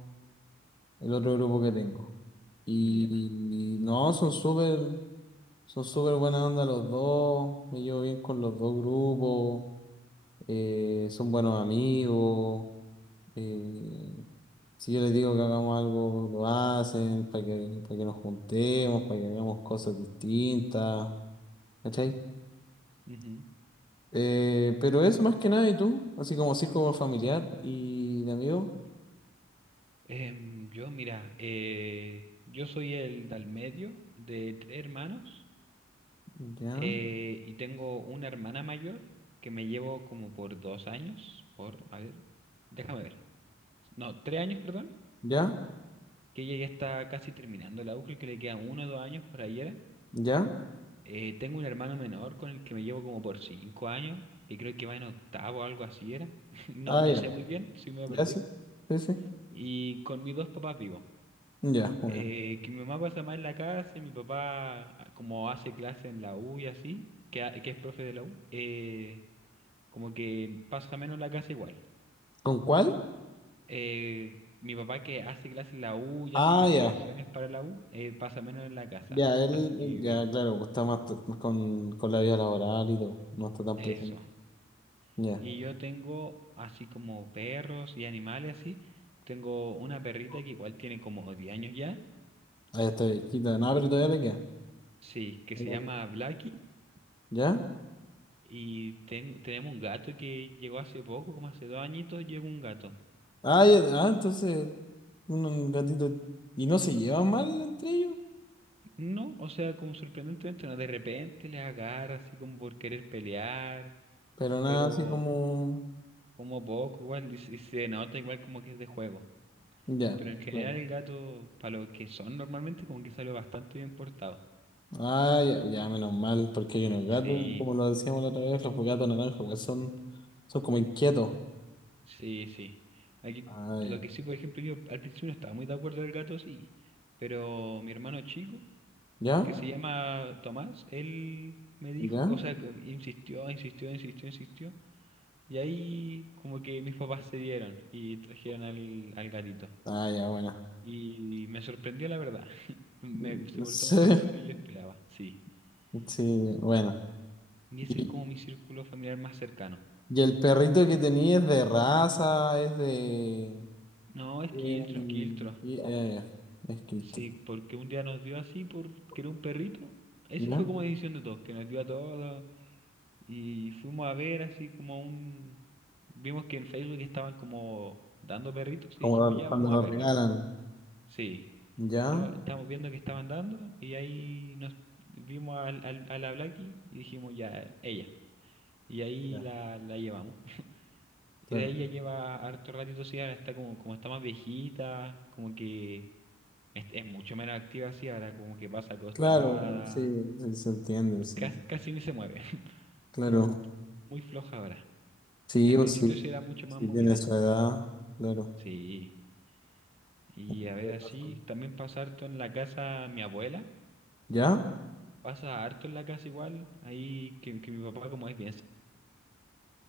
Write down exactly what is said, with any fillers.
el otro grupo que tengo. Y, y no, son súper, son súper buena onda los dos, me llevo bien con los dos grupos, eh, son buenos amigos, eh, si yo les digo que hagamos algo, lo hacen, para que, para que nos juntemos, para que hagamos cosas distintas, ¿cachai? Ujú. Eh, pero eso más que nada, ¿y tú? Así como círculo familiar y de amigos. Em, yo, mira, eh, yo soy el del medio de tres hermanos Ya, eh, y tengo una hermana mayor que me llevo como por dos años, por, a ver, déjame ver, no, tres años, perdón, ya, que ella ya está casi terminando la U, creo que le quedan uno o dos años por ahí era. ya, Eh, tengo un hermano menor con el que me llevo como por cinco años y creo que va en octavo o algo así era. No, ah, no ya, sé muy bien, si me ya, perdí. sí, sí, sí, Y con mis dos papás vivo. ya, ok. Eh, que mi mamá pasa más en la casa y mi papá, como hace clase en la U y así, que, ha- que es profe de la U, eh, como que pasa menos en la casa igual. ¿Con cuál? Eh, mi papá que hace clase en la U y hace Ah, ya, investigaciones para la U, eh, pasa menos en la casa. ya, él, él- Así, ya, claro, pues está más, t- más con, con la vida laboral y todo, no está tan eso. presente. Ya, Y yo tengo así como perros y animales así. Tengo una perrita que igual tiene como diez años ya. ahí está viejita, no, pero todavía le queda. Sí, que se llama Blacky. ¿Ya? Y ten- tenemos un gato que llegó hace poco, como hace dos añitos llegó un gato. Ah, ya, ah, entonces, un, un gatito, ¿y no se llevan mal entre ellos? No, o sea, como sorprendentemente, no, de repente le agarra así como por querer pelear, Pero nada, así pero como, como poco, igual, y se y se nota igual como que es de juego. ya, Pero en general claro. el gato, para lo que son normalmente, como que salió bastante bien portado. Ah, ya, ya, menos mal, porque hay unos gatos, como Sí, lo decíamos la otra vez, los gatos naranjos, que son, son como inquietos. sí, sí. Aquí, lo Ay, que sí, por ejemplo, yo al principio no estaba muy de acuerdo del gato, sí. Pero mi hermano chico, ¿ya? que se llama Tomás, él me dijo, ¿Ya? o sea, que insistió, insistió, insistió, insistió. Y ahí como que mis papás se dieron y trajeron al, al gatito. Ah, ya, buena. Y me sorprendió la verdad. Me, se portó Sí, mejor de lo que yo esperaba, sí. sí, bueno. Y ese es como mi círculo familiar más cercano. ¿Y el perrito que tenía es de raza? ¿Es de...? No, es Quiltro, es de- Quiltro. y- eh, es Cristo. Sí, porque un día nos dio así porque era un perrito. Ese ¿Ya? fue como decisión de todos, que nos dio a todos. Y fuimos a ver así como un... Vimos que en Facebook estaban como dando perritos y dijimos, Como ya, cuando vamos a lo ver. regalan. Sí. Y ¿Ya? estábamos viendo que estaban dando y ahí nos vimos al, al- a la Blackie y dijimos, ya, ella. Y ahí Ya, la, la llevamos. Y de ahí claro. ya lleva harto ratito así, ahora está como, como está más viejita, como que es, es mucho menos activa así, ahora como que pasa Claro, acostada, sí, sí, se entiende, sí. casi, casi ni se mueve, Claro. como muy floja ahora. Sí, Al o principio sí sí, era mucho más sí tiene su movida, edad, claro. sí. Y a ver así, también pasa harto en la casa mi abuela, ¿Ya? pasa harto en la casa igual, ahí que, que mi papá como es bien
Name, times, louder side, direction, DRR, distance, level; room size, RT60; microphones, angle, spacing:
voice 1, 1.0-2.0 2.7-5.0 5.8-9.6 10.5-12.6 13.4-14.2 14.8-21.1 21.8-22.1 24.1-28.7 36.4-37.0 45.2-45.5 50.1-50.5 56.9-57.2 58.1-58.3 58.9-59.2 61.6-62.2 72.4-73.0 76.3-76.9 79.1-84.1 85.2-85.4 92.7-94.4 95.6-95.8 97.3-97.7 103.4-104.7 105.3-106.2 106.6-108.2 114.4-115.8 119.9-120.2 120.5-120.7 124.9-129.9 130.5-131.3 133.5-134.0 139.2-139.5 142.0-142.4 149.9-150.5 153.2-154.2 155.9-156.9 158.0-158.1 160.1-163.7 164.5-166.2 166.7-167.2 170.4-170.6 179.0-180.4 181.8-182.3 191.5-191.7 199.2-201.5 203.1-203.6 205.5-206.1 206.8-207.8 208.2-208.5 210.8-210.9 214.3-214.6, left 1 dB, 25° left, 8 dB, 2.0 m, -28 dB
voice 2, 2.8-3.2 23.1-23.4 30.1-35.4 36.7-39.0 39.4-42.2 42.7-43.2 44.0-44.9 46.3-49.8 51.0-54.2 54.5-58.4 59.5-61.0 62.1-67.0 67.3-69.2 69.9-71.8 73.7-79.2 79.7-80.2 83.8-84.2 85.4-88.8 89.3-92.0 95.0-96.5 98.5-103.0 109.0-113.9 114.7-115.2 116.4-119.2 120.2-124.4 127.1-127.6 132.1-136.6 137.2-138.6 139.4-144.7 145.5-149.7 150.8-152.7 153.0-155.4 157.7-159.8 164.1-165.6 167.0-169.9 170.3-172.4 173.3-175.6 176.1-177.9 178.2-180.0 181.1-181.4 182.1-184.7 185.1-188.1 188.9-190.6 191.5-196.1 196.7-200.1 201.4-202.9 203.3-203.6 204.1-204.8 205.6-207.2 208.6-209.1 210.3-213.7 215.2-218.6, right 2 dB, 30° right, 10 dB, 1.6 m, -39 dB
27.0 x 26.0 x 6.9 m, 1.1 s
head